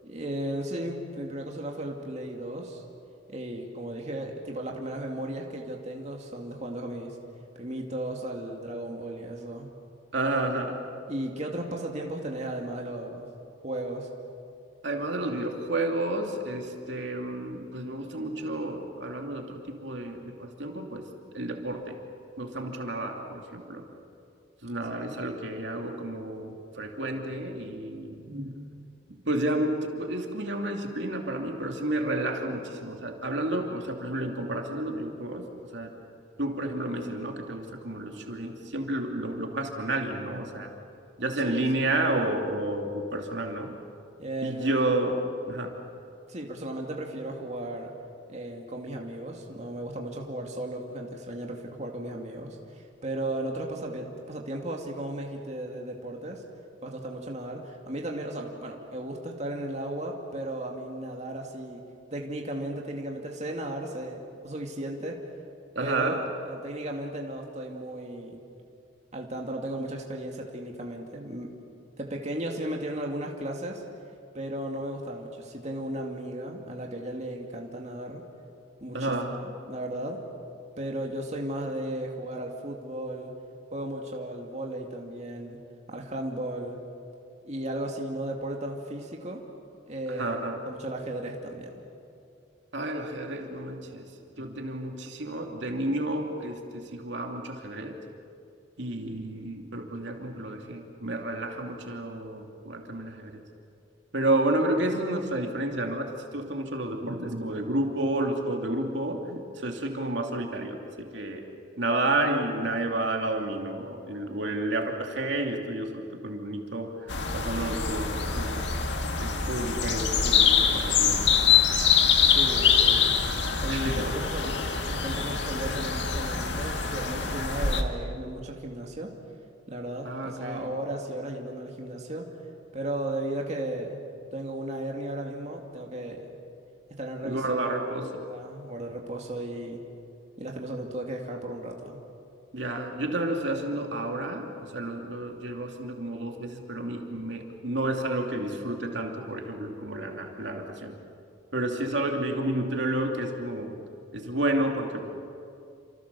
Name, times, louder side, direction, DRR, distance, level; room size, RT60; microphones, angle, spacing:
voice 1, 0.0-2.8 3.3-7.1 7.6-9.7 11.1-13.3 13.6-14.1 24.9-25.2 41.4-41.8 44.2-44.7 46.3-47.9 48.3-56.4 56.8-61.8 62.1-65.2 65.8-68.4 69.1-71.5 72.0-73.8 74.3-78.2 78.8-80.2 80.8-83.3 83.7-85.6 85.9-86.8 87.4-89.4 89.9-91.9 122.2-123.1 123.6-129.1 129.7-132.3 132.7-134.0 134.3-136.4 137.0-137.4 138.0-139.8 140.4-142.0, right 1 dB, 35° right, 0 dB, 2.5 m, -35 dB
voice 2, 10.1-10.8 14.8-21.1 21.3-22.0 22.4-23.9 24.6-28.5 29.1-35.5 35.7-35.9 36.4-40.7 41.2-43.7 44.4-45.7 65.7-66.2 78.9-79.4 90.2-90.6 92.7-94.1 94.4-98.0 98.8-103.4 104.1-111.5 111.8-118.7 119.2-121.5 123.7-124.1 130.0-130.7 137.2-138.3 142.5-151.0 151.5-153.8 154.1-155.1, right 1 dB, 70° right, 2 dB, 2.7 m, -31 dB
sound 1, 117.1-127.8, left 6 dB, 65° left, 2.0 m, -24 dB
29.0 x 27.0 x 7.0 m, 2.5 s
head